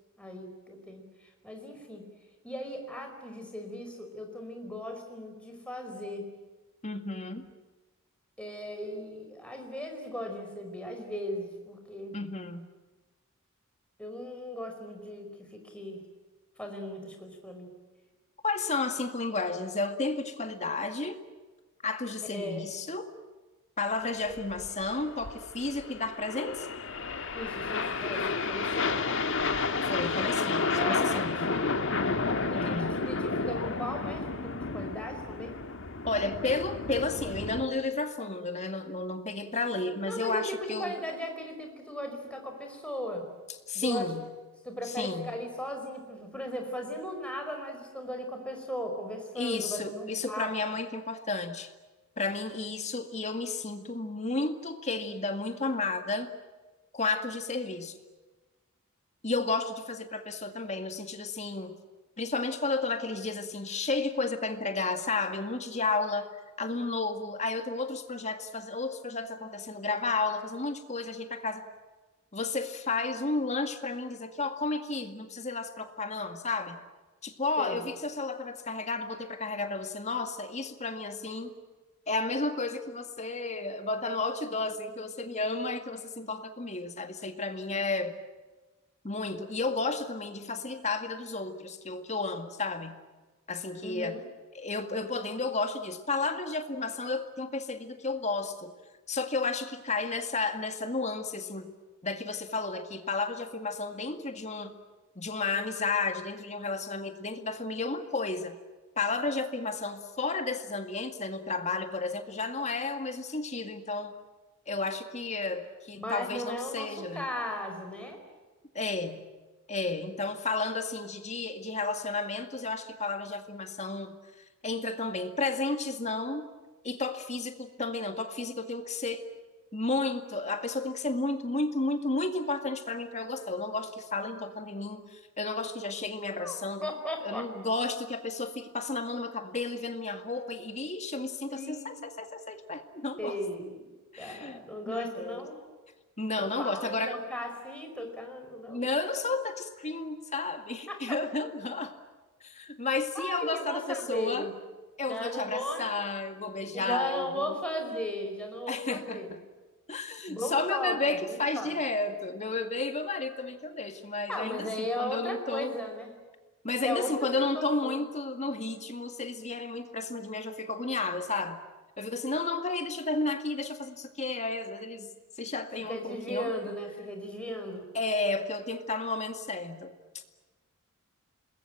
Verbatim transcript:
aí que eu tenho. Mas enfim, e aí atos de serviço eu também gosto muito de fazer. Uhum, É, e às vezes gosto de receber, às vezes, porque uhum. eu não, não gosto muito de que fique fazendo muitas coisas para mim. Quais são as cinco linguagens? É o tempo de qualidade, atos de É, serviço, palavras de afirmação, toque físico e dar presentes? isso, foi, é, falei certo. Foi, eu falei sim, são essas cinco. E que tu se identifica com qual mesmo? Tempo de qualidade também? Olha, pelo, pelo assim, eu ainda não li o livro a fundo, né? Não, não, não peguei para ler, mas Não, eu mas o acho tempo que de eu. qualidade é aquele tempo que tu gosta de ficar com a pessoa. Se tu gosta, Sim, se tu prefere ficar sim. ali sozinho, por por exemplo, fazendo nada, mas estando ali com a pessoa, conversando, batendo Isso, um isso para mim é papo. muito importante. Para mim, isso, e eu me sinto muito querida, muito amada com atos de serviço. E eu gosto de fazer para a pessoa também, no sentido assim, principalmente quando eu tô naqueles dias assim, cheio de coisa para entregar, sabe? Um monte de aula, aluno novo, aí eu tenho outros projetos, fazer outros projetos acontecendo, gravar aula, fazer um monte de coisa, ajeitar a casa. Você faz um lanche para mim, diz aqui, ó, come aqui, não precisa ir lá se preocupar não, sabe? Tipo, ó, eu vi que seu Sei. celular tava descarregado, botei para carregar para você. Nossa, isso para mim assim é a mesma coisa que você botar no outdoor, assim, que você me ama e que você se importa comigo, sabe? Isso aí para mim é muito. E eu gosto também de facilitar a vida dos outros, que eu, que eu amo, sabe? Assim, que Uhum. eu, eu podendo, eu gosto disso. Palavras de afirmação eu tenho percebido que eu gosto. Só que eu acho que cai nessa, nessa nuance, assim, da que você falou, né? Que palavras de afirmação dentro de um, de uma amizade, dentro de um relacionamento, dentro da família é uma coisa. Palavras de afirmação fora desses ambientes, né? No trabalho, por exemplo, já não é o mesmo sentido. Então, eu acho que, eh, que Mas talvez não não é o seja, nosso né? caso, né? É, é. Então, falando assim de, de, de relacionamentos, eu acho que palavras de afirmação entra também. Presentes não, e toque físico também não. Toque físico eu tenho que ser muito, a pessoa tem que ser muito, muito, muito, muito importante pra mim pra eu gostar. Eu não gosto que falem tocando em mim, eu não gosto que já cheguem me abraçando, eu não gosto que a pessoa fique passando a mão no meu cabelo e vendo minha roupa e, vixe, eu me sinto assim, sai, sai, sai, sai, sai de perto. Não gosto, Eita, não não gosto gosto. não? Não, não gosto. Tocar, Agora, tocar assim, tocando, não. não, eu não sou touchscreen, sabe? Eu não gosto. Mas se eu Que gostar bom da pessoa, saber. eu vou Já te não vou, abraçar, eu vou já beijar, eu não vou vou. fazer, já não vou fazer. Só Vamos meu bebê falta, que nem faz falta. direto. Meu bebê e meu marido também que eu deixo. Mas Ah, ainda mas aí assim, é quando eu não outra coisa, tô. né? Mas É ainda assim, outra quando eu não tô muito situação. no ritmo, se eles vierem muito pra cima de mim, eu já fico agoniada, sabe? Eu fico assim, não, não, peraí, deixa eu terminar aqui, deixa eu fazer isso aqui. Aí às vezes eles se chateiam um Fica pouquinho. desviando, né? Fica desviando. É, porque o tempo tá no momento certo.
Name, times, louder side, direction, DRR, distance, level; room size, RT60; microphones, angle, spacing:
voice 1, 0.2-2.1 2.4-6.3 8.4-12.2 14.0-16.0 16.6-17.7 22.2-22.7 27.3-29.2 30.7-31.8 32.2-35.6 40.0-43.2 43.7-44.1 44.6-50.5 77.6-77.8 93.8-94.2 115.9-118.2 136.3-137.5 141.5-142.0 143.2-143.8 144.2-145.6 146.4-148.8 150.9-151.2 153.1-154.5 155.1-155.9 156.7-159.4 160.3-161.7 164.3-166.1 166.7-167.3 167.5-168.0 175.8-177.9, left 1 dB, 5° left, 2 dB, 4.9 m, -37 dB
voice 2, 6.8-7.5 12.1-12.7 18.4-21.2 21.8-23.1 23.8-26.7 29.9-31.6 32.5-33.1 36.0-40.9 43.7-44.3 44.9-45.4 49.4-51.7 52.2-56.3 56.9-58.0 59.2-61.8 62.2-66.3 66.6-71.6 72.3-76.8 77.2-81.5 82.1-88.2 89.0-93.0 93.5-94.2 94.6-98.7 99.1-101.7 102.0-104.7 105.2-108.6 109.0-114.1 114.7-117.2 118.7-119.3 119.7-124.2 124.6-126.5 126.8-129.2 129.7-136.9 137.2-143.4 144.1-144.6 144.8-145.5 146.2-147.2 148.7-151.9 152.4-154.5 155.0-157.6 158.7-159.4 159.9-165.7 166.6-171.6 172.0-175.1 175.4-176.5 177.9-179.9, left 3 dB, 30° left, 8 dB, 2.1 m, -32 dB
sound 1, 24.3-37.6, left 4 dB, 60° left, 1.6 m, -31 dB
27.0 x 21.5 x 8.9 m, 1.2 s
head